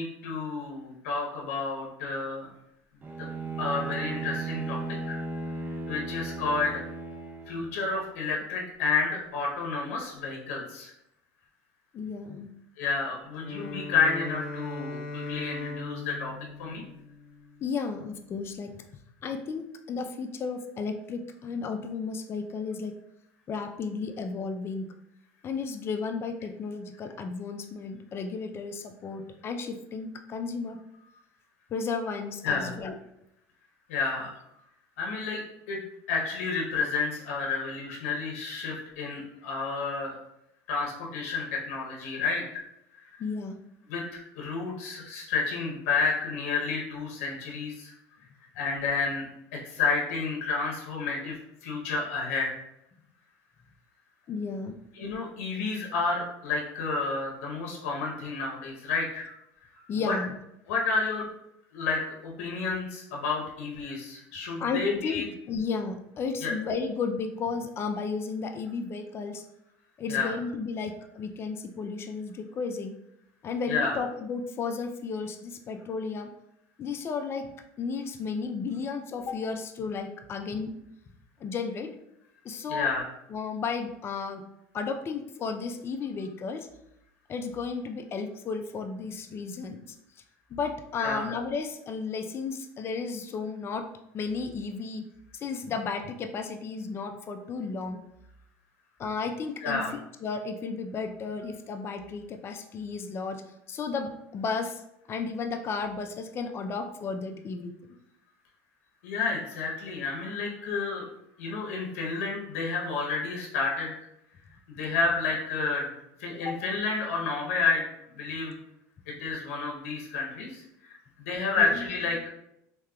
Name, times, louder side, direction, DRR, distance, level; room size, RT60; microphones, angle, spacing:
voice 1, 0.0-2.5 3.2-3.3 3.6-4.8 5.1-5.4 5.9-6.8 7.5-10.9 12.8-16.3 16.6-16.8 32.4-32.7 33.9-34.3 35.0-35.4 35.7-35.8 36.1-40.2 40.7-42.6 43.9-47.9 48.6-49.3 49.6-51.3 51.6-52.5 54.9-59.4 60.1-60.2 60.7-61.2 61.7-65.2 66.4-66.5 70.1-70.4 73.7-74.0 82.7-83.0 91.0-91.3 99.6-99.9 109.0-111.1 111.4-113.9 114.7-115.9 116.2-117.8 118.2-118.5 119.1-122.3, left 4 dB, 85° left, -1 dB, 0.7 m, -30 dB
Bowed string instrument, 3.0-7.9, right 3 dB, 25° right, 0.5 m, -36 dB
voice 2, 11.9-12.5 17.6-18.7 19.2-22.9 23.5-24.9 25.4-30.8 31.7-32.9 43.2-43.6 54.3-54.8 59.9-60.4 64.6-69.4 70.0-73.0 73.4-76.3 76.8-77.5 77.8-80.7 81.4-81.9 82.4-82.9 83.3-84.4 84.7-86.7 87.3-89.8 90.5-93.9 94.1-95.0 95.3-98.0 99.0-99.8 100.2-103.4 103.7-104.8 105.1-107.7 116.4-116.5 121.6-121.9, left 5 dB, 35° left, 6 dB, 0.4 m, -33 dB
Bowed string instrument 2, 13.3-17.7, left 3 dB, 10° left, 0.8 m, -38 dB
3.4 x 2.8 x 2.2 m, 0.82 s
supercardioid pair, 105°, 7 cm